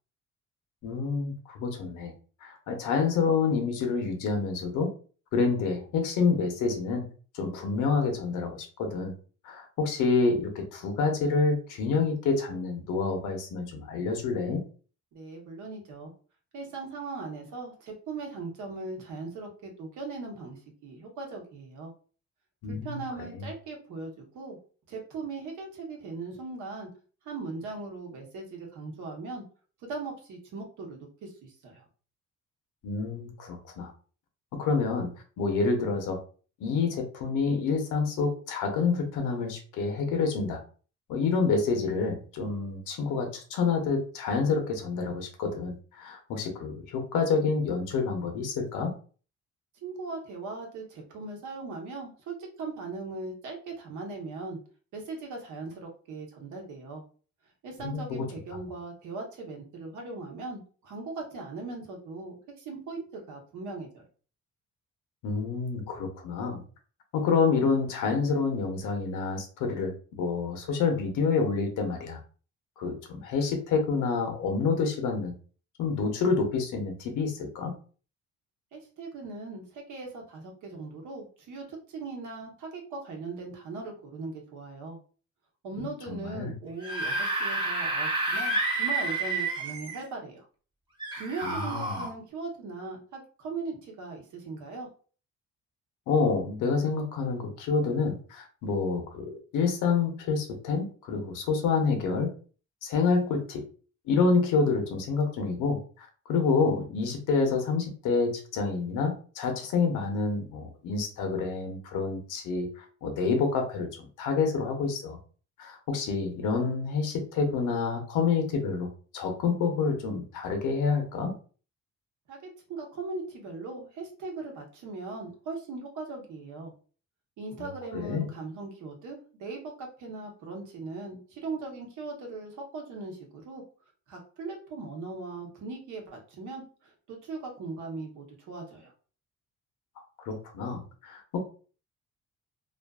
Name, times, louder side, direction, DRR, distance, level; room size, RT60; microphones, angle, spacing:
voice 1, 0.8-2.1 2.4-4.9 5.3-7.1 7.3-9.1 9.4-14.6 22.6-23.0 23.3-23.5 32.8-33.9 34.5-36.2 36.6-40.6 41.1-48.9 57.8-58.3 65.2-66.6 67.1-72.2 72.8-75.3 75.8-77.7 86.1-86.5 91.4-92.0 96.1-102.3 102.8-103.6 104.1-115.2 115.6-121.4 127.6-127.7 127.9-128.3 140.3-141.4, left 4 dB, 85° left, 4 dB, 0.8 m, -28 dB
voice 2, 15.1-16.1 16.5-21.9 22.7-24.6 24.9-26.9 27.2-29.4 29.8-31.8 49.8-54.6 54.9-57.0 57.6-64.0 78.7-85.0 85.6-90.4 91.2-94.9 122.3-126.7 127.4-133.6 134.1-138.9, right 3 dB, 80° right, 1 dB, 1.0 m, -39 dB
Screaming / Screech, 86.7-90.0 91.0-92.1, right 2 dB, 15° right, 1.0 m, -30 dB
2.5 x 2.4 x 2.3 m, 0.39 s
cardioid pair, 90°, 30 cm